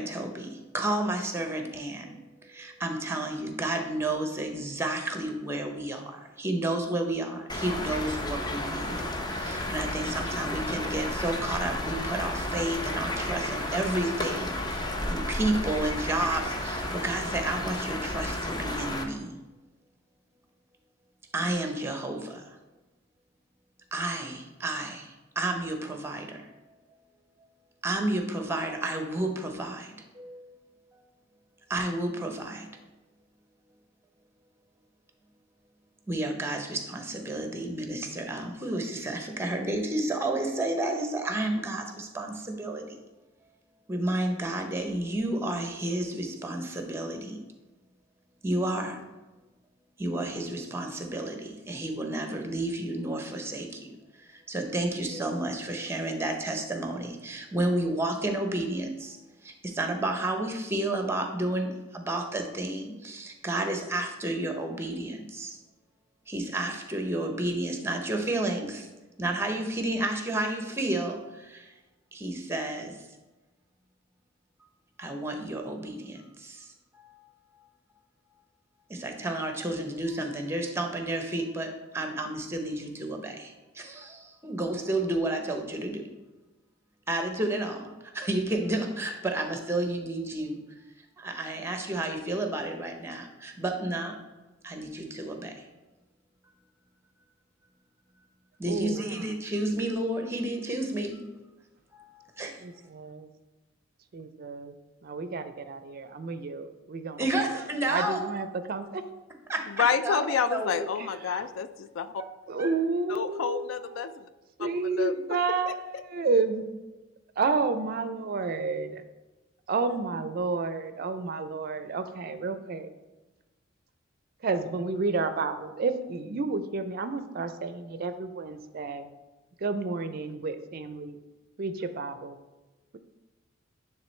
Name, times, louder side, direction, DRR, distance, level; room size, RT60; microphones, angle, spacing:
voice 1, 0.0-19.4 21.3-22.6 23.9-26.7 27.4-27.5 27.8-30.6 31.7-32.7 36.1-43.0 43.9-47.4 48.4-49.0 50.0-59.2 59.4-65.6 66.3-68.9 69.2-71.7 72.1-73.1 75.0-77.2 78.9-86.1 87.1-90.6 91.2-94.2 94.6-95.6 98.6-101.2 101.9-102.6 107.2-108.2 109.5-109.7 110.0-110.9 112.6-112.7, right 1 dB, 15° right, 4 dB, 0.7 m, -31 dB
sound 1, 7.5-19.0, left 1 dB, 20° left, 0.6 m, -32 dB
voice 2, 98.7-99.0 102.6-103.3 104.1-104.7 105.0-107.5 107.8-109.0 111.3-111.4 112.5-113.7 114.6-115.8 116.1-116.8 117.4-119.0 119.7-122.9 124.4-129.1 129.6-131.2 131.6-132.4, right 4 dB, 50° right, 10 dB, 0.4 m, -30 dB
voice 3, 109.7-112.2 113.1-114.3 114.6-115.4 115.7-116.0, left 6 dB, 75° left, 13 dB, 0.3 m, -29 dB
9.7 x 3.4 x 3.2 m, 1.1 s
head